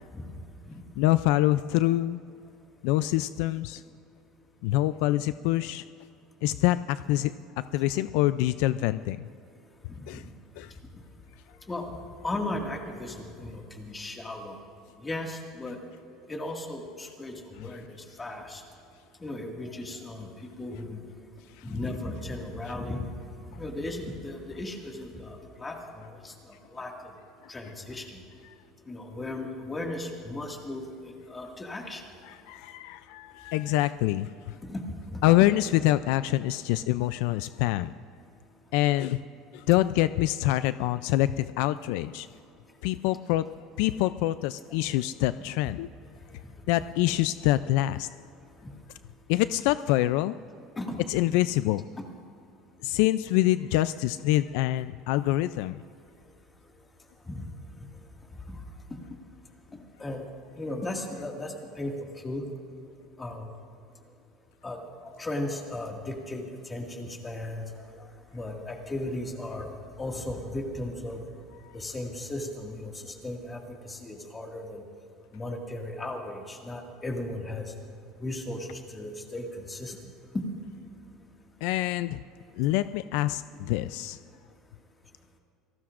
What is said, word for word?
No follow through, no systems, no policy push. Is that acti- activism or digital venting? Well, online activism, you know, can be shallow, yes, but it also spreads awareness fast. You know, it reaches um, people who never attend a rally. You know, the issue, the, the issue isn't the, the platform; it's the lack of transition. You know, where awareness must move uh, to action. Exactly. Awareness without action is just emotional spam. And don't get me started on selective outrage. People, pro- people protest issues that trend, not issues that last. If it's not viral, it's invisible. Since we did justice need an algorithm. And you know that's that, that's the painful truth. Um, uh, Trends uh, dictate attention spans, but activities are also victims of the same system. You know, sustained advocacy is harder than monetary outrage. Not everyone has resources to stay consistent. And let me ask this.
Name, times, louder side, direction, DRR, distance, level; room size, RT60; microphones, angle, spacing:
voice 1, 1.0-2.2 2.8-3.8 4.6-5.8 6.4-9.3 10.1-10.2 10.6-10.7 32.3-34.5 35.2-37.9 38.7-39.2 39.5-42.3 42.8-43.5 43.8-45.9 46.7-48.2 49.3-50.3 51.1-51.8 52.8-55.8 81.6-82.2 82.6-84.2, left 15 dB, 70° left, 14 dB, 0.3 m, -25 dB
voice 2, 12.2-14.5 15.0-15.8 16.3-17.8 18.2-18.6 19.2-20.3 20.6-21.0 21.6-23.1 23.5-26.3 26.7-26.9 27.5-28.0 28.9-32.0 34.6-34.8 35.1-35.2 50.8-51.0 51.9-52.0 57.3-57.4 59.7-60.3 60.6-61.9 62.2-62.4 63.2-63.5 64.6-64.8 65.1-66.4 66.7-67.6 68.3-69.7 70.0-71.2 71.7-74.8 75.3-77.7 78.2-80.0, left 1 dB, 15° left, 1 dB, 1.9 m, -36 dB
27.5 x 18.5 x 2.5 m, 2.6 s
cardioid pair, 160°, 0 cm